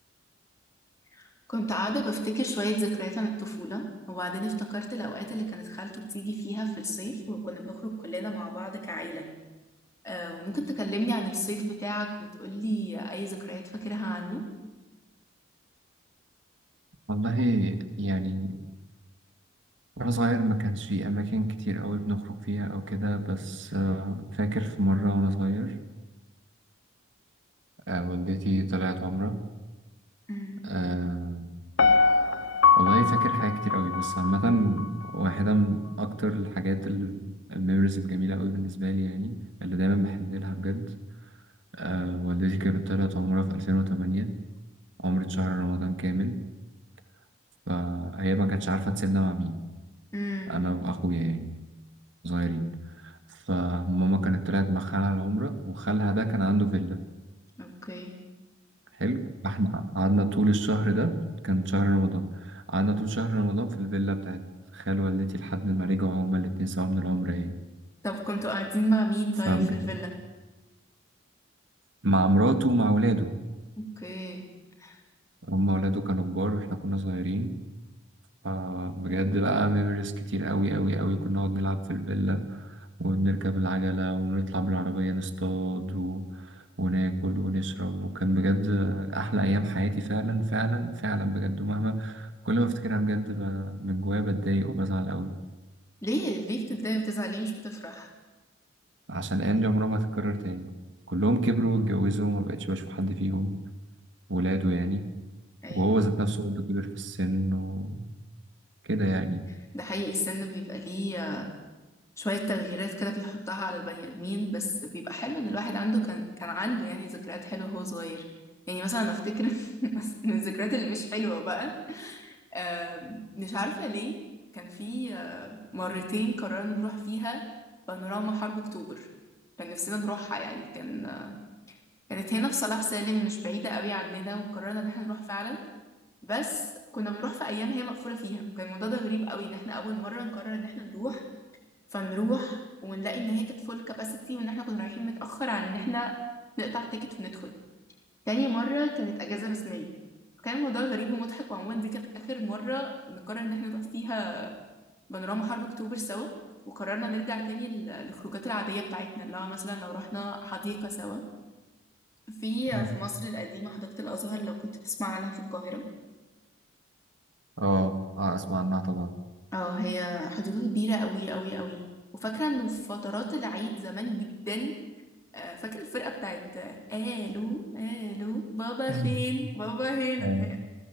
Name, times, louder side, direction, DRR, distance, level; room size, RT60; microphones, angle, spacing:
voice 1, 1.1-9.3 10.0-14.4 30.3-30.6 50.1-50.6 57.6-58.1 68.0-70.1 73.8-74.5 74.8-75.0 96.0-98.1 105.6-105.9 109.7-111.5 112.2-118.2 118.7-124.2 124.5-127.4 127.9-129.1 129.6-131.4 131.7-131.8 132.1-135.6 136.2-141.2 141.9-146.2 146.6-147.5 148.3-149.9 150.4-154.5 155.1-156.3 156.7-161.2 162.3-165.9 169.5-171.8 172.1-174.7 175.3-180.6, equal, 15° left, 1 dB, 3.3 m, -32 dB
voice 2, 17.1-18.6 20.0-25.8 27.9-29.4 30.7-31.5 32.8-40.9 41.7-44.3 45.0-46.4 47.7-49.6 50.5-51.5 52.2-52.7 53.0-57.0 58.9-61.2 61.4-64.4 64.7-67.6 69.5-70.0 72.0-73.3 75.4-77.6 78.4-95.3 99.1-100.7 101.1-103.6 104.3-105.1 105.7-108.1 108.8-109.4 162.7-162.9 167.6-169.1 178.9-179.2 180.2-180.5, right 1 dB, 70° right, 10 dB, 2.1 m, -27 dB
Piano, 31.8-34.9 35.3-35.4, left 5 dB, 90° left, 1.0 m, -23 dB
27.5 x 19.0 x 8.1 m, 1.2 s
head